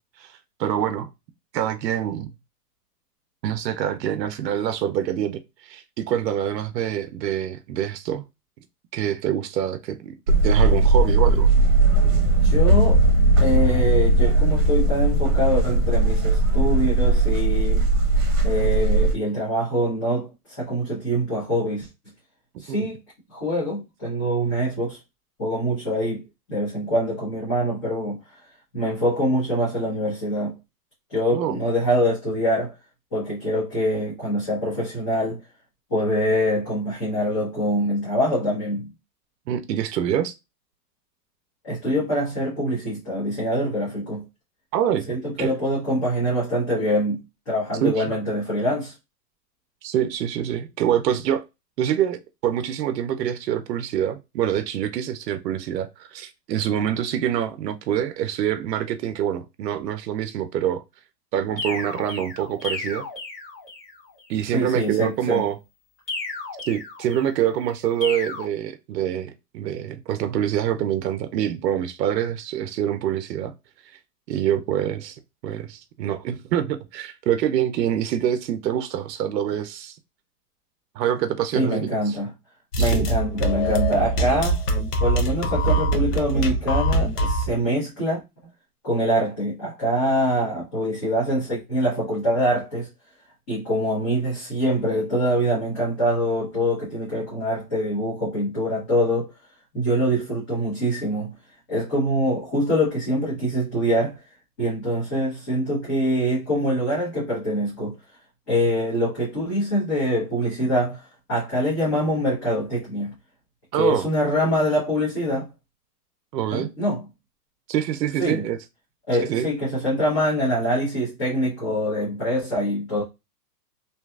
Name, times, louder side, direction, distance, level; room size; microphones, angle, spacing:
voice 1, 0.2-1.1 1.5-2.3 3.4-8.2 8.9-10.1 10.4-11.5 22.5-22.9 31.3-31.6 39.5-40.3 44.7-45.1 45.4-45.5 47.8-48.2 49.8-51.4 51.8-60.8 61.3-63.0 64.3-65.6 66.7-73.5 73.9-74.0 74.3-80.0 81.0-82.2 82.8-83.1 113.7-114.1 116.3-116.7 117.7-118.6 119.2-119.5, right 10 dB, 85° right, 0.6 m, -25 dB
sound 1, 10.3-19.1, right 2 dB, 55° right, 0.8 m, -18 dB
voice 2, 12.3-13.0 13.4-17.9 18.4-21.9 22.6-23.0 23.3-25.0 25.4-28.4 28.7-30.5 31.1-32.7 33.1-35.5 35.9-38.9 41.6-44.2 45.1-48.9 64.5-65.5 81.5-82.3 82.8-84.6 85.0-88.2 88.8-92.9 93.5-99.3 99.7-101.3 101.7-104.2 104.6-108.2 108.5-113.2 113.7-115.5 116.5-117.1 118.2-118.4 119.1-123.0, equal, 20° left, 0.8 m, -24 dB
sound 2, 61.6-64.0 66.1-67.4 68.0-68.4, left 3 dB, 50° left, 1.7 m, -33 dB
sound 3, 82.7-87.5, right 1 dB, 70° left, 0.8 m, -23 dB
2.7 x 2.3 x 2.2 m
hypercardioid pair, 170°, 48 cm